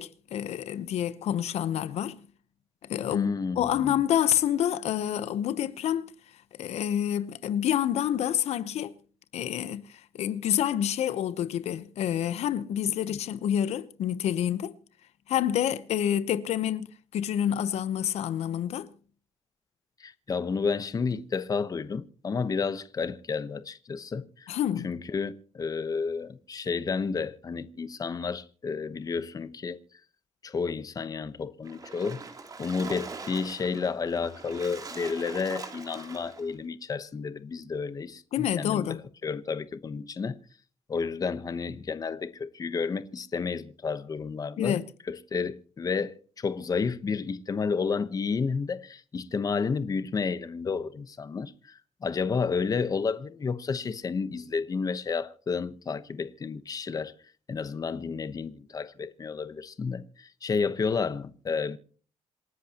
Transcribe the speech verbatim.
e, diye konuşanlar var. E, o, o Hmm. anlamda aslında e, bu deprem e, bir yandan da sanki e, e, güzel bir şey olduğu gibi e, hem bizler için uyarı niteliğinde hem de e, depremin gücünün azalması anlamında. Ya bunu ben şimdi ilk defa duydum ama birazcık garip geldi açıkçası. Çünkü e, şeyden de hani insanlar e, biliyorsun ki çoğu insan yani toplumun çoğu umut ettiği şeyle alakalı verilere inanma eğilimi içerisindedir. Biz de öyleyiz. Değil mi? Kendimi de Doğru. katıyorum tabii ki bunun içine. O yüzden hani genelde kötüyü görmek istemeyiz bu tarz durumlarda. Evet. Göster ve çok zayıf bir ihtimal olan iyinin de ihtimalini büyütme eğiliminde olur insanlar. Acaba öyle olabilir mi? Yoksa şey senin izlediğin ve şey yaptığın, takip ettiğin bu kişiler en azından dinlediğin, takip etmiyor olabilirsin de şey yapıyorlar mı? Ee,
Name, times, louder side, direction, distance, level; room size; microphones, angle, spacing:
voice 1, 0.0-2.2 2.9-3.3 3.5-6.1 6.6-8.9 9.3-14.7 15.3-18.9 24.5-24.9 38.3-39.0 44.6-44.8, left 10 dB, 85° left, 0.9 m, -28 dB
voice 2, 3.1-3.9 13.1-13.2 20.0-24.5 24.8-29.8 30.4-32.2 32.6-39.0 39.2-40.4 40.9-44.8 45.1-57.1 57.5-61.8, left 5 dB, 35° left, 1.0 m, -31 dB
Splash splatter, 31.6-36.5, right 4 dB, 35° right, 3.2 m, -42 dB
27.5 x 11.0 x 2.9 m
cardioid pair, 125°, 11 cm